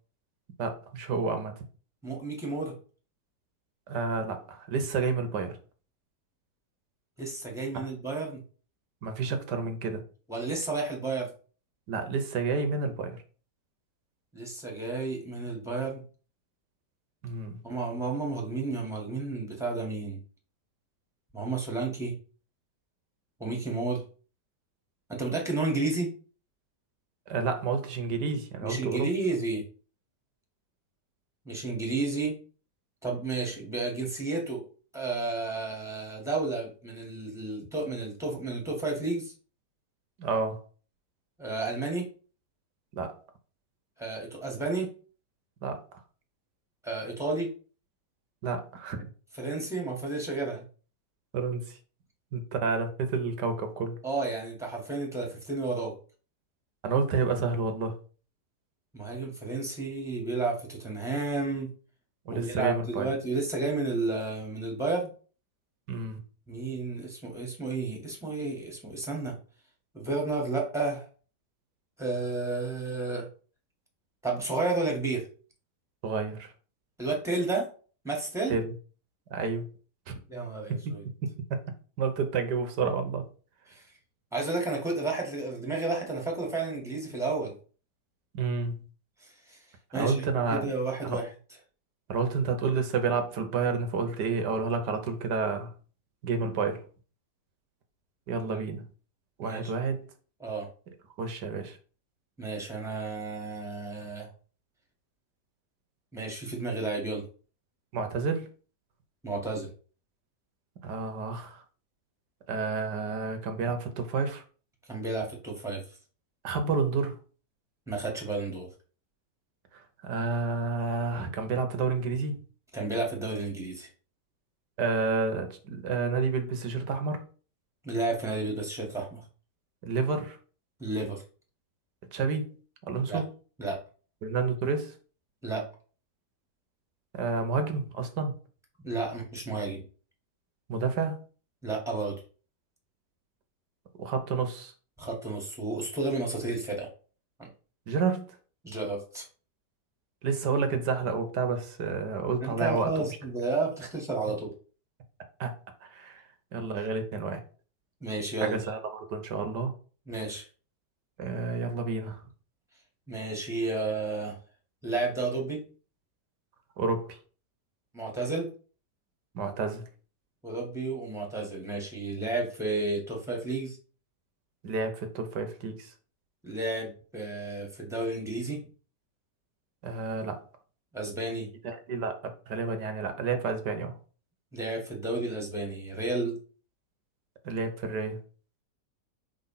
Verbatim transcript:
لا مش هو عامة. مو... ميكي مور. آه لا، لسه جاي من البايرن. لسه جاي من البايرن. مفيش اكتر من كده. ولا لسه رايح البايرن؟ لا لسه جاي من البايرن. لسه جاي من البايرن. مم. هما هما هما مهاجمين مهاجمين بتاع ده مين؟ ما هما سولانكي وميكي مور. انت متأكد ان هو انجليزي؟ آه لا، ما قلتش انجليزي، انا مش قلت اوروبي. انجليزي. مش انجليزي. طب ماشي، بقى جنسيته آه دولة من التوب من التوب من التوب فايف ليجز. اه. آه ألماني. لا. آه إيط- اسباني. لا. آه ايطالي. لا. فرنسي، ما فضلش غيرها. فرنسي. انت لفيت الكوكب كله. اه يعني انت حرفيا انت لففتني وراك. انا قلت هيبقى سهل والله. مهاجم فرنسي بيلعب في توتنهام. ولسه جاي من وبيلعب البايرن. دلوقتي لسه جاي من ال من البايرن. امم. مين اسمه اسمه ايه اسمه ايه اسمه استنى. فيرنر، لا. آه... طب صغير ولا كبير؟ صغير. الواد تيل ده، مات ستيل. تل. ايوه. يا نهار اسود. قلت انت هتجيبه بسرعة والله. عايز اقول لك انا كنت راحت دماغي راحت، انا فاكره فعلا انجليزي في الاول. امم. انا قلت ماشي انا كده، واحد انا واحد. انا قلت انت هتقول لسه بيلعب في البايرن، فقلت ايه اقولها لك على طول كده. جيم البايرن. يلا بينا. واحد ماشي. واحد. اه. خش يا باشا. ماشي انا. ماشي، في دماغي لعيب، يلا. معتزل. معتزل. آه. آه كان بيلعب في التوب فايف. كان بيلعب في التوب فايف. خد بالون دور. ما خدش بالون دور. آه كان بيلعب في دوري انجليزي. كان بيلعب في الدوري الانجليزي. آه آه نادي بيلبس تيشيرت احمر. لاعب في نادي بيلبس شيرت احمر. الليفر. الليفر. تشابي الونسو. لا لا فرناندو توريس. لا آه مهاجم اصلا. لا مش مهاجم. مدافع. لا برضه. وخط نص. خط نص واسطوره من اساطير الفرقه. جيرارد. جيرارد. لسه اقول لك اتزحلق وبتاع، بس آه قلت انت هضيع وقته خلاص مش كده. كده بتختصر على طول. يلا يا غالي، اتنين واحد. ماشي حاجة يلا. سهلة برضه ان شاء الله. ماشي. آه يلا بينا. ماشي آه... اللاعب ده اوروبي. اوروبي. معتزل. معتزل. اوروبي ومعتزل، ماشي. لاعب في توب فايف ليجز. لعب في التوب فايف ليجز. لاعب آه... في الدوري الانجليزي. آه لا. اسباني. يتهيألي لا، غالبا يعني لا، لعب في اسبانيا اهو. لاعب في الدوري الاسباني، ريال. لعب في الريال.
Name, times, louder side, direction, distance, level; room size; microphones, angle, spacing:
voice 1, 0.6-1.5 3.9-5.6 7.7-7.9 9.0-10.0 11.9-13.2 17.2-17.6 27.3-29.1 40.2-40.6 43.0-43.1 45.6-45.8 48.4-49.1 51.3-51.8 52.3-54.0 56.8-58.0 62.2-63.1 65.9-66.2 76.0-76.5 78.5-78.7 79.3-79.7 80.1-80.2 81.2-81.6 82.0-83.2 88.3-88.8 89.9-90.6 91.0-91.2 92.1-95.7 96.2-96.8 98.3-98.9 99.4-100.0 101.2-101.8 107.9-108.5 110.8-111.6 112.5-114.4 116.4-117.1 119.7-122.4 124.8-127.2 129.8-130.4 132.1-132.5 132.9-133.3 134.2-134.9 137.1-138.3 140.7-141.2 144.0-144.7 147.9-148.3 150.2-153.1 155.4-155.5 155.8-156.2 156.5-157.4 158.4-159.7 161.2-162.2 166.8-167.2 169.3-169.8 174.6-175.9 179.8-180.4 181.6-182.1 182.5-184.0 187.4-188.2, right 4 dB, 80° right, 1.6 m, -30 dB
voice 2, 2.0-2.7 7.2-8.4 10.3-11.3 14.3-16.0 17.6-20.2 21.3-22.2 23.4-24.0 25.1-26.1 28.6-29.7 31.5-32.4 33.0-34.6 34.9-39.3 41.4-42.1 44.0-44.9 46.8-47.5 49.4-50.6 54.0-55.9 58.9-61.7 62.3-65.1 66.5-69.4 69.9-71.1 72.0-73.3 74.2-75.3 77.0-77.7 78.0-78.6 80.3-81.0 83.7-83.9 84.3-87.5 89.2-89.6 89.9-90.2 90.5-91.3 98.4-98.5 99.4-99.7 100.4-100.7 102.4-104.3 106.1-107.3 109.2-109.7 114.9-115.8 117.9-118.7 122.7-123.9 127.8-129.2 130.8-131.2 133.1-133.2 133.6-133.8 135.4-135.7 138.8-139.8 141.6-142.2 145.0-146.9 147.4-147.5 148.6-149.2 152.4-154.5 156.8-156.9 158.0-158.6 160.1-160.5 163.1-164.4 164.8-165.6 167.9-168.5 170.4-173.8 176.4-178.6 180.9-181.5 184.5-186.4, right 3 dB, ahead, 1.9 m, -32 dB
4.9 x 3.9 x 5.7 m
omnidirectional pair, 1.8 m